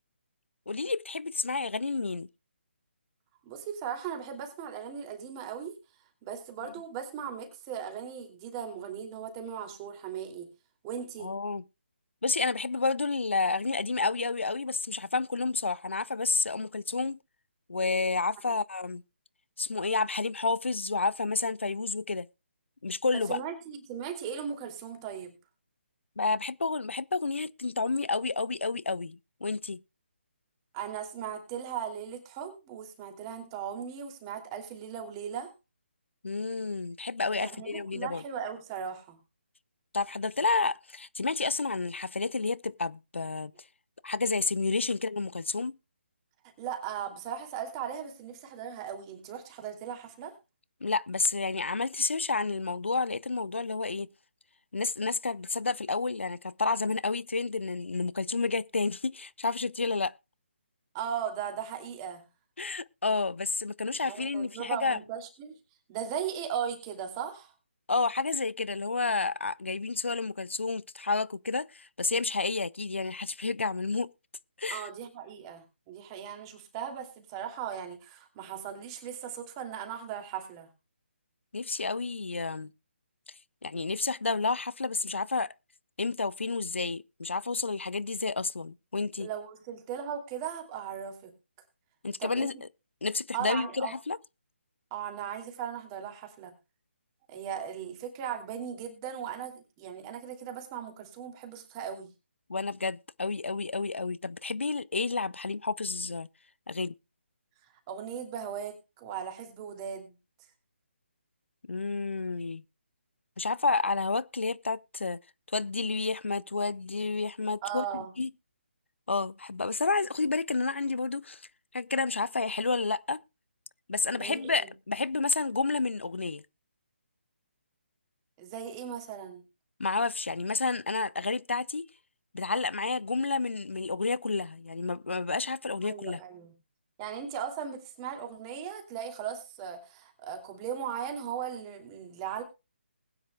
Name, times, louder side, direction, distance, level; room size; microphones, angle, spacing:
voice 1, 0.7-2.3 11.2-11.6 12.2-17.2 17.7-19.0 19.6-22.3 22.8-23.4 26.2-29.8 36.2-38.2 39.9-43.5 44.0-45.8 50.8-54.1 54.7-60.1 62.6-65.0 67.9-74.1 74.6-74.9 81.5-82.7 83.6-85.5 86.0-89.3 92.0-92.5 93.0-94.2 102.5-106.3 106.7-106.9 111.7-112.6 113.4-115.2 115.5-118.3 119.1-121.4 121.7-123.2 123.9-126.4 129.8-131.9 132.3-136.2, left 4 dB, 80° left, 0.5 m, -30 dB
voice 2, 3.4-5.8 6.2-10.5 10.8-11.3 23.1-25.3 30.7-35.5 37.3-39.2 46.6-50.3 60.9-62.2 64.0-65.5 65.9-67.5 74.7-80.7 89.2-91.3 92.2-92.5 93.3-93.9 94.9-96.5 97.3-102.1 107.9-110.2 117.6-118.1 124.1-124.7 128.4-129.4 135.8-136.5 137.0-142.4, right 8 dB, 25° right, 2.7 m, -38 dB
20.5 x 9.3 x 2.3 m
figure-of-eight pair, 145°, 6 cm